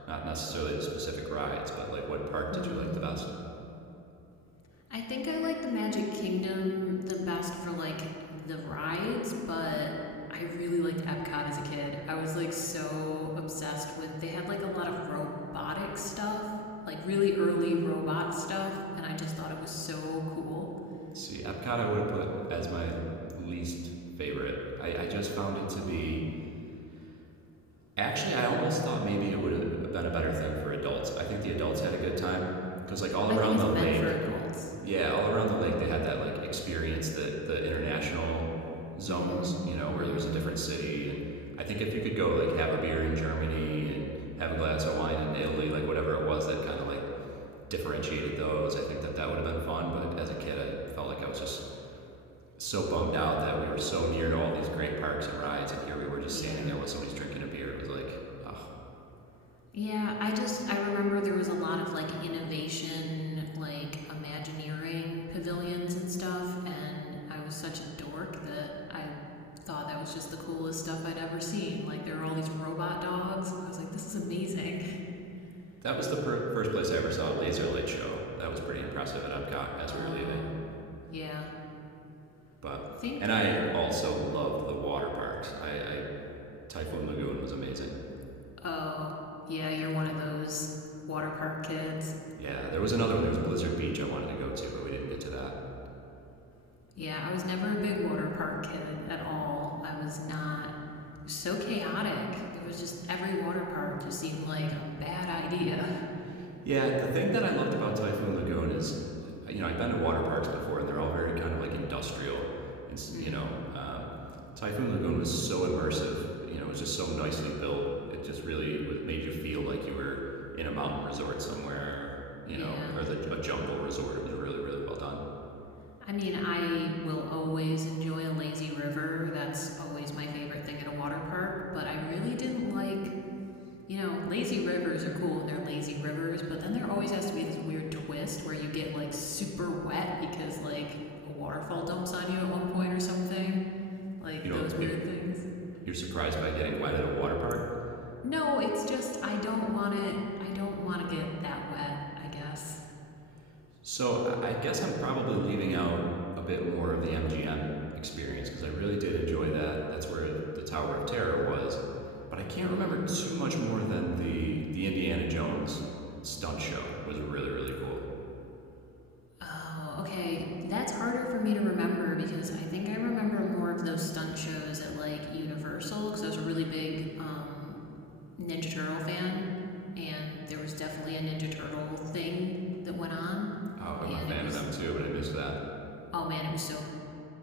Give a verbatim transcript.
Not necessarily the specific rides, but like what park did you like the best? I think I like the Magic Kingdom the best for like the rides, but I really liked Epcot as a kid. I was like so obsessed with, they had like a lot of robotic stuff, like really early robot stuff, and I just thought it was so cool. See, Epcot I would have put as my least favorite. I, I just found it to be, actually I almost thought maybe it would have been a better thing for adults. I think the adults had a good time, because like all I around the lake, yeah, all around the lake they had that like experience, the, the international zones, you know, where there's a different city. And I think if you could go like have a beer in Germany and have a glass of wine in Italy, like whatever it was that kind of like differentiated those, I think that that would have been fun. But as a kid, I felt like I was just so bummed out that we were so near to all these great parks and rides, and here we were just standing there while somebody's drinking a beer. It was like, oh. Yeah, I just, I remember there was a lot of like innovation, like Imagineering pavilions and stuff, and I was such a dork that I thought that was just the coolest stuff I'd ever seen. Like there were all these robot dogs. I was like, this is amazing. That was the per first place I ever saw a laser light show. That was pretty impressive at Epcot as we were leaving. Yeah. But Thank and I also loved the water parks. I, I Typhoon Lagoon was amazing. Oh yeah, you're one of those water park kids. Yeah, there was another one. There was Blizzard Beach I wanted to go to, but we didn't get to that. Yeah, I was never a big water park kid at all. I was not. It was so chaotic. It was just every water park just seemed like a bad idea. Yeah, the thing that I loved about Typhoon Lagoon is, you know, I've been to water parks before, and they're all very kind of like industrial. It's, you know, uh, Typhoon Lagoon was so immersive. You know, it was just so nicely built. It just really made you feel like you were in a mountain resort somewhere, you know, yeah. or the, a jungle resort. It was really, really well done. I mean, I will always enjoy a lazy river. That's always my favorite thing at a water park. But I really didn't like, you know, lazy rivers are cool and they're lazy rivers, but then there always has to be this weird twist where you get like super wet because like a waterfall dumps on you at one point or something. Like you those weird things. You're surprised by getting wet at a water park? No, it's just I don't want it. I don't want to get that wet, I guess. So I guess I'm probably leaving out a bit more of the M G M experience because I really did enjoy that. That's where the Tower of Terror was. But I can't remember too much more than the, the Indiana Jones stunt show. It was really, really cool. Oh, okay. That's harder for me to remember because I think I remember more of those stunt shows at like Universal because I was a really big um, Ninja Turtle fan, and there was definitely a Ninja Turtle thing that went on. Oh, I'm a fan of them too, but I missed that. Oh man, it was so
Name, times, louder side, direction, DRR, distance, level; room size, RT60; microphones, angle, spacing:
voice 1, 0.1-3.3 21.1-23.0 23.3-23.9 24.2-26.2 28.0-32.5 32.9-34.0 34.8-47.3 47.7-52.0 52.6-58.7 75.8-80.4 82.6-82.8 83.2-86.1 86.7-87.9 92.4-95.5 106.3-108.9 109.4-112.5 112.9-114.1 114.6-120.2 120.5-122.2 122.5-125.2 144.4-144.9 145.9-147.6 153.8-156.0 156.4-161.8 162.3-165.8 166.2-168.1 183.8-185.6, right 2 dB, 40° right, 1 dB, 1.6 m, -32 dB
voice 2, 2.5-3.0 4.9-9.9 10.3-16.5 16.9-20.7 33.3-34.7 39.0-39.5 40.0-40.4 56.3-56.8 59.7-69.2 69.7-75.0 79.9-80.5 81.1-81.5 83.0-83.5 88.6-89.1 89.5-90.7 91.0-92.1 97.0-100.7 101.2-106.0 113.1-113.4 122.5-123.0 126.0-133.0 133.9-141.0 141.2-143.6 144.2-145.4 148.2-152.8 162.6-163.0 169.4-177.8 178.4-179.5 180.0-182.6 182.8-183.5 184.0-184.6 186.1-186.8, left 2 dB, 35° left, 1 dB, 1.4 m, -33 dB
12.5 x 8.5 x 3.2 m, 2.9 s
hypercardioid pair, 55°, 43 cm